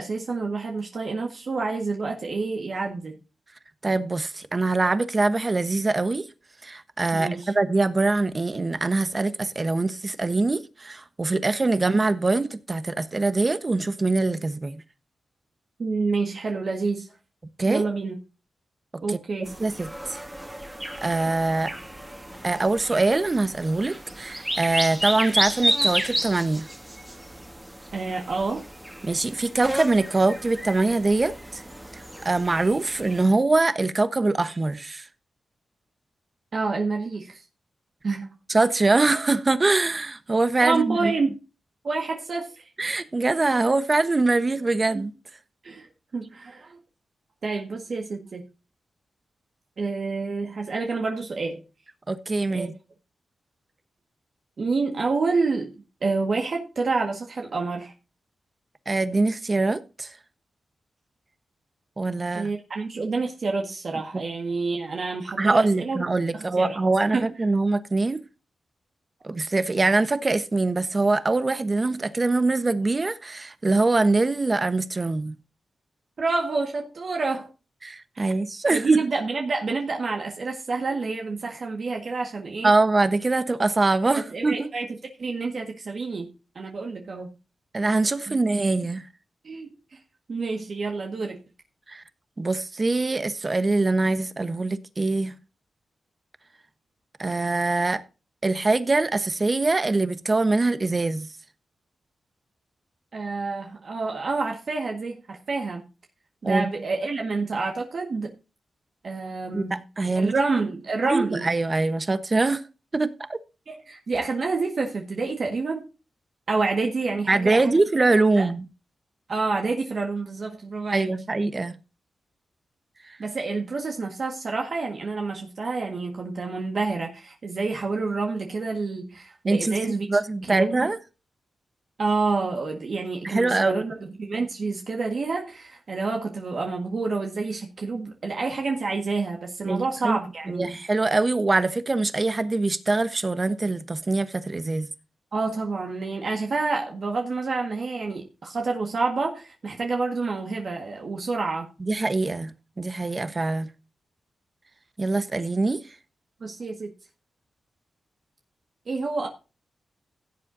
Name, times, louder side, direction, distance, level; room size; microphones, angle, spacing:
voice 1, 0.0-3.2 7.1-7.6 15.8-17.1 17.7-18.2 19.0-19.5 27.9-28.6 36.5-37.4 38.0-38.3 40.6-41.3 41.8-42.7 44.9-45.0 45.6-45.9 46.1-46.8 47.4-48.4 49.8-51.6 52.5-52.7 54.6-57.9 62.3-66.0 66.3-66.8 67.1-67.3 76.2-77.5 78.2-78.3 78.7-82.7 84.3-84.9 85.2-86.3 86.6-87.4 88.3-88.4 89.4-90.0 90.3-91.4 103.1-105.8 106.4-108.4 109.0-109.9 110.2-111.5 113.7-115.8 116.5-117.8 118.4-118.5 119.3-121.1 123.2-130.1 130.4-130.9 132.0-140.8 145.3-151.7 156.4-156.9 158.9-159.3, right 3 dB, 60° right, 1.7 m, -28 dB
voice 2, 3.8-6.2 6.6-14.8 17.6-17.8 19.1-20.2 21.0-21.7 22.4-26.7 29.0-31.6 32.2-35.0 38.5-41.1 42.8-45.1 52.1-52.7 58.9-60.1 62.0-62.5 65.4-68.2 69.2-75.3 77.8-79.0 82.6-84.7 87.7-89.0 91.9-92.0 92.4-95.3 97.2-98.0 98.4-101.3 106.4-106.7 109.5-110.3 111.0-112.6 112.9-113.4 117.3-118.6 120.9-121.8 129.4-129.8 130.1-131.0 133.2-133.8 139.6-140.2 140.5-144.9 151.8-152.5 152.8-153.7 155.0-155.8, right 3 dB, 35° right, 1.1 m, -23 dB
sound 1, 19.5-33.2, right 1 dB, 10° right, 2.0 m, -31 dB
16.5 x 7.5 x 2.7 m
cardioid pair, 60°, 0 cm